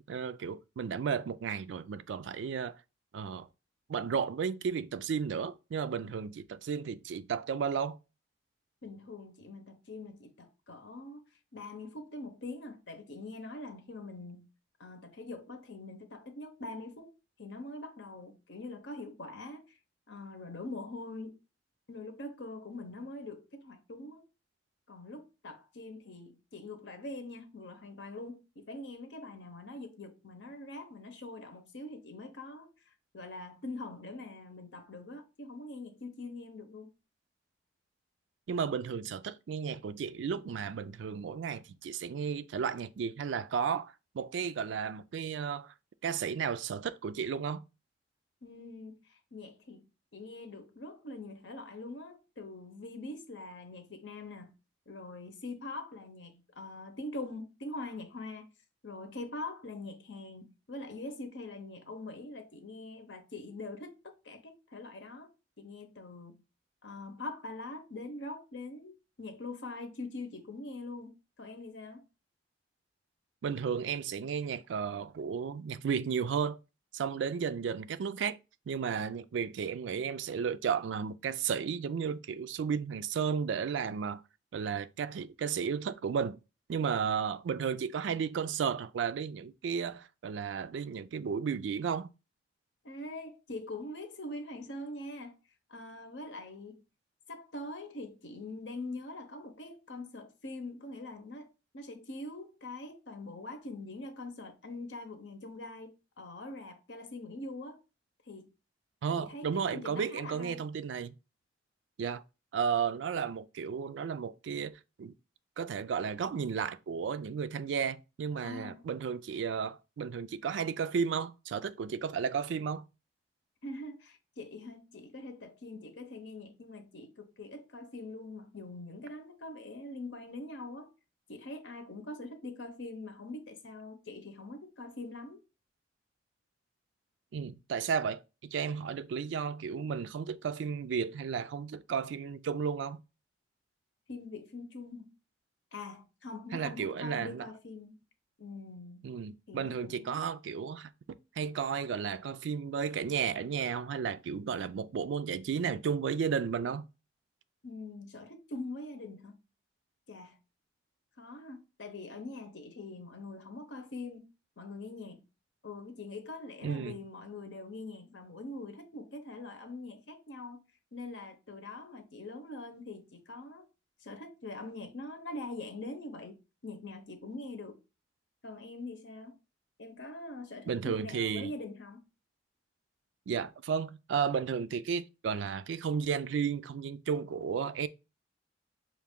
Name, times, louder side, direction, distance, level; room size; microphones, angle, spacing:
voice 1, 0.0-2.8 3.1-3.5 3.9-8.0 38.5-45.7 46.0-47.6 73.4-76.6 76.9-78.4 78.7-84.2 84.5-86.4 86.7-92.1 109.0-111.1 112.0-112.2 112.5-115.1 115.6-122.9 137.3-143.0 146.5-147.5 149.0-156.9 166.6-167.0 180.7-181.5 183.3-187.9, right 6 dB, 80° right, 0.3 m, -33 dB
voice 2, 8.8-11.2 11.5-14.5 14.8-17.1 17.4-19.8 20.1-21.4 21.9-24.2 24.9-32.7 33.1-36.9 48.4-49.0 49.3-54.6 54.9-58.5 58.8-65.3 65.6-66.3 66.8-72.1 92.8-95.4 95.7-96.8 97.3-101.5 101.7-107.8 108.3-108.5 109.2-110.6 118.4-118.8 123.6-130.9 131.3-135.4 144.1-145.2 145.7-148.0 148.4-149.1 149.5-150.3 157.6-159.4 160.1-160.4 161.2-165.2 165.6-170.6 170.9-173.6 174.0-177.8 178.4-179.4 179.8-182.0, left 2 dB, 80° left, 0.8 m, -43 dB
4.8 x 2.5 x 3.5 m
head